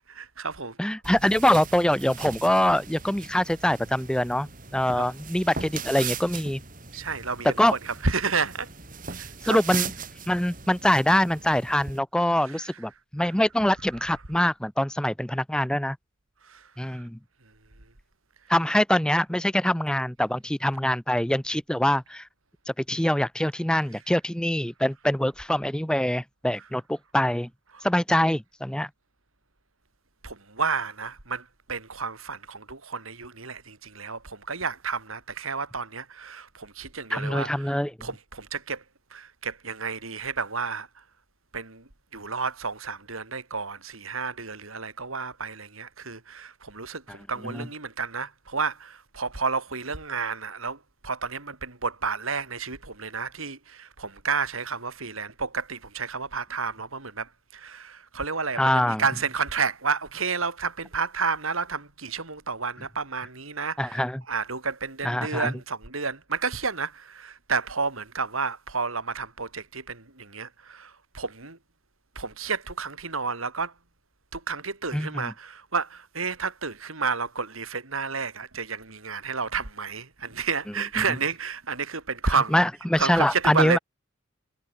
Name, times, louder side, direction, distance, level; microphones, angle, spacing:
voice 1, 0.1-0.8 4.9-5.1 6.9-8.7 9.1-9.6 12.4-13.3 13.6-14.2 16.4-16.7 16.9-17.0 23.9-24.0 26.6-26.7 27.7-27.9 30.2-38.8 39.1-40.9 41.5-71.6 72.2-73.7 74.3-82.6 82.9-83.8, right 5 dB, 85° right, 3.5 m, -31 dB
voice 2, 0.8-6.6 7.6-7.7 9.4-9.9 10.3-16.0 16.8-17.2 18.5-22.3 22.9-27.5 27.8-28.9 37.1-37.9 47.4-47.7 58.6-59.0 63.8-64.2 65.0-65.5 74.9-75.3 81.0-81.1 82.3-83.8, left 1 dB, 5° left, 0.6 m, -24 dB
sound 1, 1.0-12.0, right 6 dB, 40° right, 5.6 m, -38 dB
head